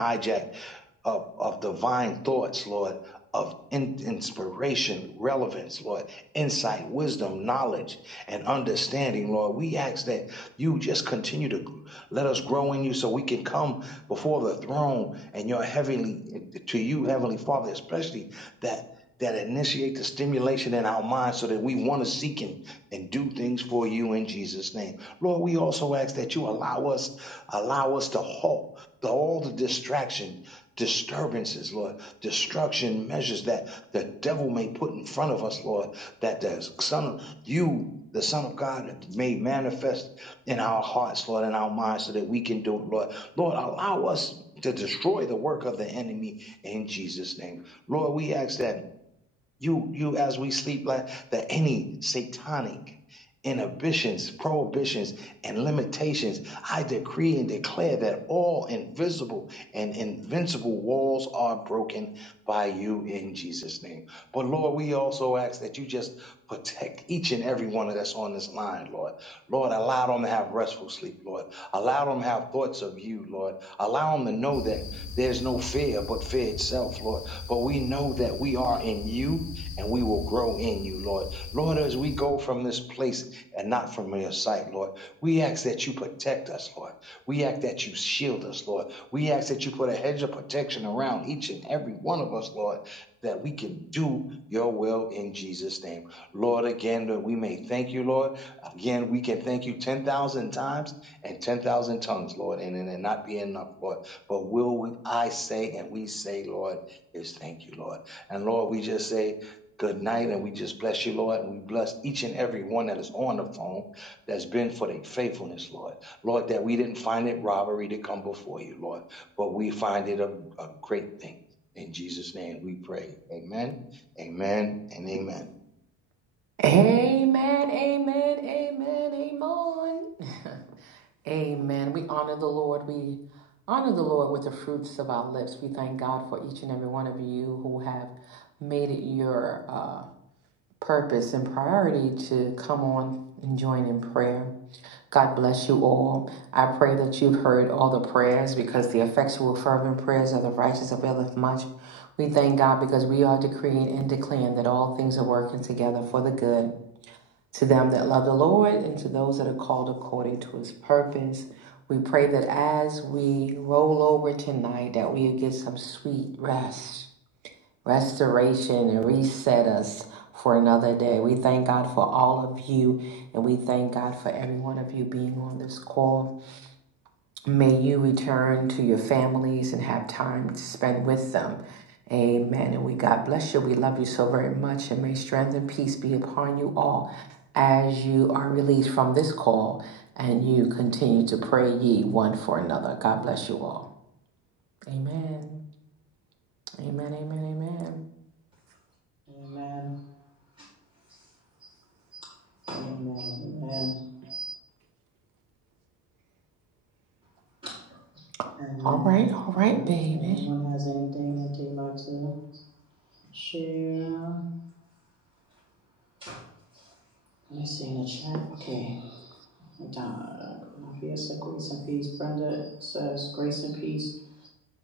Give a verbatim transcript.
hijack of, of divine thoughts, Lord, of in, inspiration, relevance, Lord, insight, wisdom, knowledge, and understanding, Lord. We ask that you just continue to let us grow in you so we can come before the throne and your heavenly, to you, Heavenly Father, especially that that initiate the stimulation in our minds so that we want to seek and, and do things for you in Jesus' name. Lord, we also ask that you allow us, allow us to halt the, all the distraction, disturbances, Lord, destruction measures that the devil may put in front of us, Lord, that the Son of you, the Son of God, may manifest in our hearts, Lord, in our minds so that we can do it, Lord. Lord, allow us to destroy the work of the enemy in Jesus' name. Lord, we ask that You, you, as we sleep, like that any satanic inhibitions, prohibitions, and limitations, I decree and declare that all invisible and invincible walls are broken by you in Jesus' name. But Lord, we also ask that you just protect each and every one of us on this line, Lord. Lord, allow them to have restful sleep, Lord. Allow them to have thoughts of you, Lord. Allow them to know that there's no fear but fear itself, Lord. But we know that we are in you and we will grow in you, Lord. Lord, as we go from this place and not from your sight, Lord, we ask that you protect us, Lord. We ask that you shield us, Lord. We ask that you put a hedge of protection around each and every one of us, Lord, that we can do your will in Jesus' name. Lord, again, that we may thank you, Lord. Again, we can thank you ten thousand times and ten thousand tongues, Lord, and it not be enough, Lord. But will we, I say and we say, Lord, is thank you, Lord. And Lord, we just say, good night, and we just bless you, Lord, and we bless each and every one that is on the phone that's been for their faithfulness, Lord. Lord, that we didn't find it robbery to come before you, Lord, but we find it a, a great thing. In Jesus' name we pray. Amen, amen, and amen. Amen, amen, amen, amen. Amen. We honor the Lord. We honor the Lord with the fruits of our lips. We thank God for each and every one of you who have made it your uh, purpose and priority to come on and join in prayer. God bless you all. I pray that you've heard all the prayers, because the effectual fervent prayers of the righteous availeth much. We thank God because we are decreeing and declaring that all things are working together for the good to them that love the Lord and to those that are called according to his purpose. We pray that as we roll over tonight, that we get some sweet rest, restoration, and reset us for another day. We thank God for all of you, and we thank God for every one of you being on this call. May you return to your families and have time to spend with them. Amen. And we God bless you. We love you so very much, and may strength and peace be upon you all as you are released from this call and you continue to pray ye one for another. God bless you all. Amen. Amen, amen, amen. Amen. Amen. Amen. All right, all right, baby. Anyone has anything that they'd like to share? Let me see in the chat. Okay. Uh, yes, grace and peace. Brenda says, grace and peace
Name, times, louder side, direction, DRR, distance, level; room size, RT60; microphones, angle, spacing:
voice 1, 0.0-18.8 19.2-37.9 38.1-48.8 49.6-52.8 53.1-94.2 94.5-121.3 121.8-123.8 124.2-125.5, equal, ahead, 5 dB, 0.6 m, -29 dB
sound 1, 74.5-82.3, left 5 dB, 55° left, 1.3 m, -37 dB
voice 2, 126.6-131.0 131.2-133.1 133.7-140.1 140.8-143.1 143.4-144.5 144.8-156.7 157.1-157.2 157.5-167.1 167.9-176.7 177.4-181.8 182.1-187.3 187.5-193.8 194.9-195.6 196.8-198.0 208.4-208.5 208.8-210.5 218.3-218.4, right 7 dB, 80° right, 6 dB, 0.9 m, -25 dB
voice 3, 199.3-199.9 200.6-200.7 201.1-201.2 201.6-201.7 202.1-202.3 202.6-204.6 207.6-208.3 208.6-209.2 209.5-212.6 213.3-214.4 216.2-216.4 216.7-216.9 217.5-219.4 219.7-224.5, right 1 dB, 15° right, -4 dB, 2.4 m, -34 dB
8.2 x 3.6 x 6.6 m, 0.77 s
cardioid pair, 155°, 32 cm